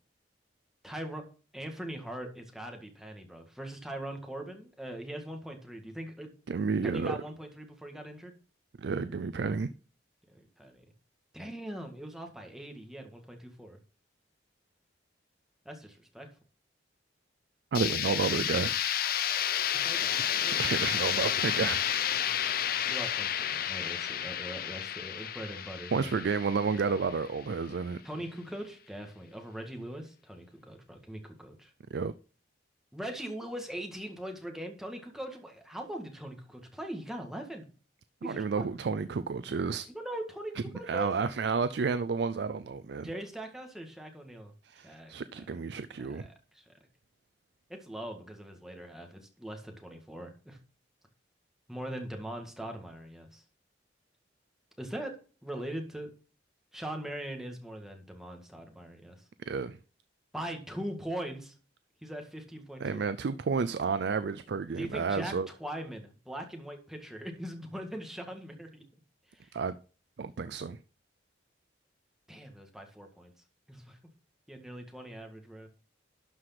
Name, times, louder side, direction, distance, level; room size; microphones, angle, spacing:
voice 1, 0.8-1.2 1.5-6.3 6.8-8.3 10.3-10.8 11.3-13.8 15.7-16.3 19.6-21.2 22.9-26.1 28.0-31.7 32.9-37.6 38.2-38.7 39.9-41.1 43.0-44.5 44.8-45.5 46.0-46.6 47.7-50.6 51.7-53.4 54.8-55.2 55.4-56.1 56.7-59.2 60.3-61.5 62.0-63.0 64.8-68.8 69.3-69.5 72.3-73.3 73.7-74.0 74.5-75.7, right 1 dB, ahead, 1.8 m, -41 dB
voice 2, 6.5-7.2 8.8-9.7 17.7-18.8 20.6-21.8 25.9-28.0 31.9-32.1 38.2-39.9 40.9-43.1 44.6-46.3 59.5-59.8 62.8-65.5 69.5-69.8 70.2-70.8, right 5 dB, 60° right, 0.4 m, -31 dB
sound 1, 17.7-27.5, left 10 dB, 50° left, 0.6 m, -31 dB
12.0 x 4.8 x 5.9 m
head